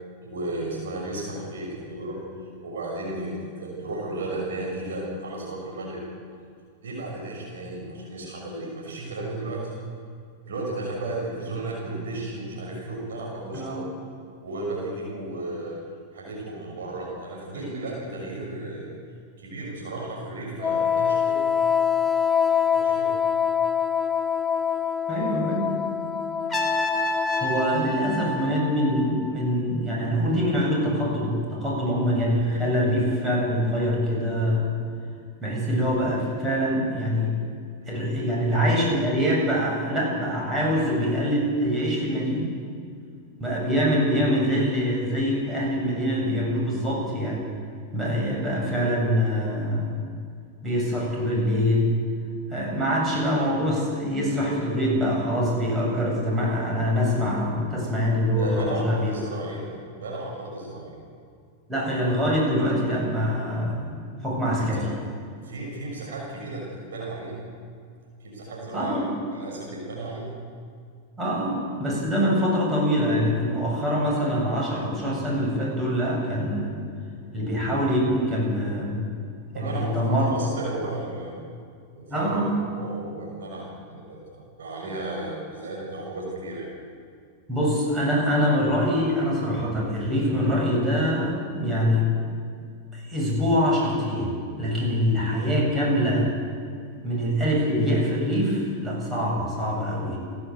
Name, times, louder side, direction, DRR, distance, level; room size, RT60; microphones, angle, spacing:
voice 1, 0.2-2.2 2.6-6.0 6.8-9.7 10.4-13.8 14.4-15.8 16.1-18.9 19.4-21.4 22.7-23.1 26.4-26.6 58.3-60.9 64.6-64.8 65.4-67.4 68.2-69.0 69.3-70.3 77.2-77.4 79.5-81.4 81.9-82.4 82.8-86.7, right 2 dB, 60° right, -3 dB, 6.4 m, -34 dB
Wind instrument woodwind instrument, 20.6-27.9, left 7 dB, 20° left, 0.6 m, -25 dB
voice 2, 25.1-25.7 27.4-34.6 35.4-37.3 37.9-42.5 43.4-47.4 47.9-50.0 50.6-51.9 52.5-59.1 61.7-64.8 68.7-69.1 71.2-76.7 77.3-79.1 79.5-80.3 82.1-82.5 87.5-92.1 92.9-96.3 97.0-100.2, equal, 20° right, -3 dB, 7.9 m, -24 dB
Trumpet, 26.5-29.5, left 1 dB, ahead, 2.8 m, -29 dB
30.0 x 11.5 x 8.2 m, 2.2 s
figure-of-eight pair, 90°, 0 cm